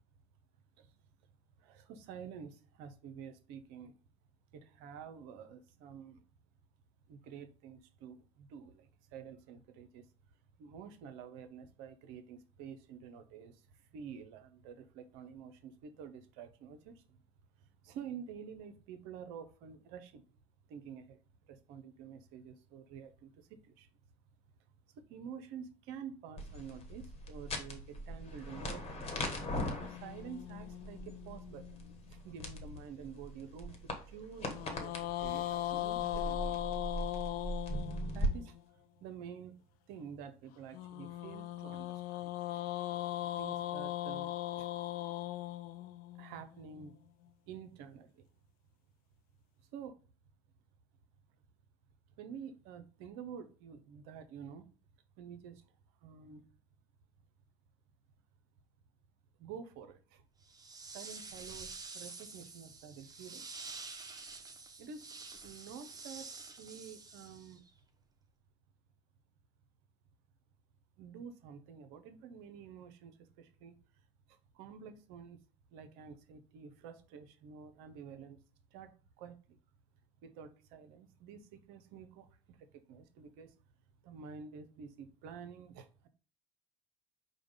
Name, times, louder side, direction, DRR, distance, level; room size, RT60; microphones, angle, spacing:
voice 1, 1.6-4.0 4.5-6.2 7.1-10.1 10.6-17.2 17.8-20.2 20.7-23.9 24.9-29.0 29.8-36.6 38.1-38.6 39.0-39.6 39.9-42.3 43.4-44.7 46.2-47.0 47.5-48.3 49.7-49.9 52.2-54.7 55.2-55.6 56.0-56.4 59.4-60.2 60.9-63.6 64.8-65.1 65.4-67.6 71.0-73.8 74.3-75.4 75.7-78.4 78.7-79.6 80.2-83.5 84.0-86.1, right 7 dB, 60° right, 10 dB, 0.7 m, -49 dB
sound 1, 26.4-38.3, equal, 30° left, 1.2 m, -40 dB
sound 2, 29.8-32.2 34.4-38.6 40.7-46.9, left 15 dB, 50° left, 0.4 m, -39 dB
sound 3, 60.4-67.7, right 4 dB, 20° right, 0.8 m, -48 dB
4.9 x 2.2 x 4.9 m, 0.35 s
figure-of-eight pair, 65°, 19 cm